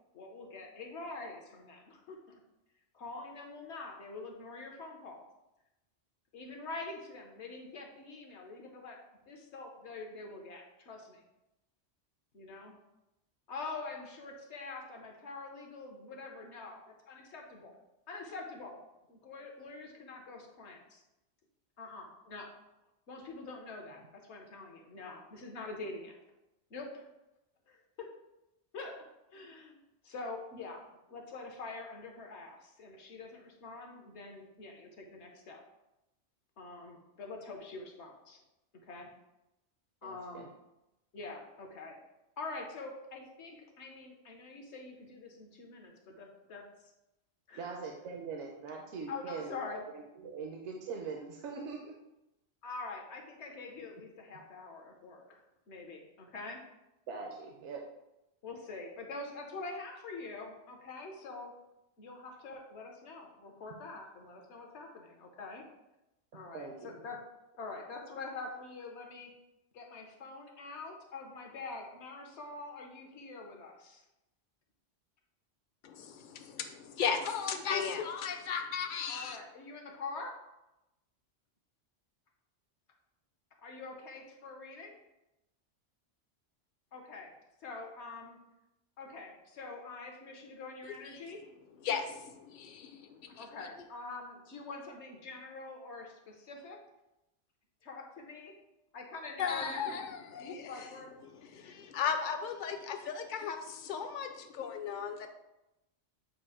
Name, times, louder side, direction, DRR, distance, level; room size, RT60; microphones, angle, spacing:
voice 1, 0.1-2.4 2.9-5.2 6.3-9.0 9.3-11.2 12.3-12.8 13.5-17.7 18.1-18.8 19.1-21.0 21.8-22.5 23.1-26.1 26.7-27.1 27.7-27.8 28.7-29.0 29.3-35.6 36.6-38.4 38.9-39.1 40.0-40.5 41.1-42.0 42.4-46.9 47.5-47.7 49.1-49.8 52.6-56.6 58.4-61.5 62.0-65.6 66.3-67.2 67.6-69.3 69.7-74.0 79.1-80.4 83.6-85.0 86.9-87.3 87.6-88.4 89.0-91.5 93.3-96.8 97.8-98.5 98.9-100.1 100.4-101.1, left 3 dB, 70° left, 1 dB, 1.3 m, -45 dB
voice 2, 40.0-40.5 47.5-49.6 50.2-51.9 57.1-57.8 63.7-63.8 66.3-67.0, right 5 dB, 80° right, 1 dB, 1.0 m, -42 dB
voice 3, 75.8-79.4 91.8-93.5 99.4-100.9 101.4-105.3, left 6 dB, 55° left, 6 dB, 0.7 m, -36 dB
7.6 x 2.5 x 4.8 m, 0.93 s
omnidirectional pair, 1.2 m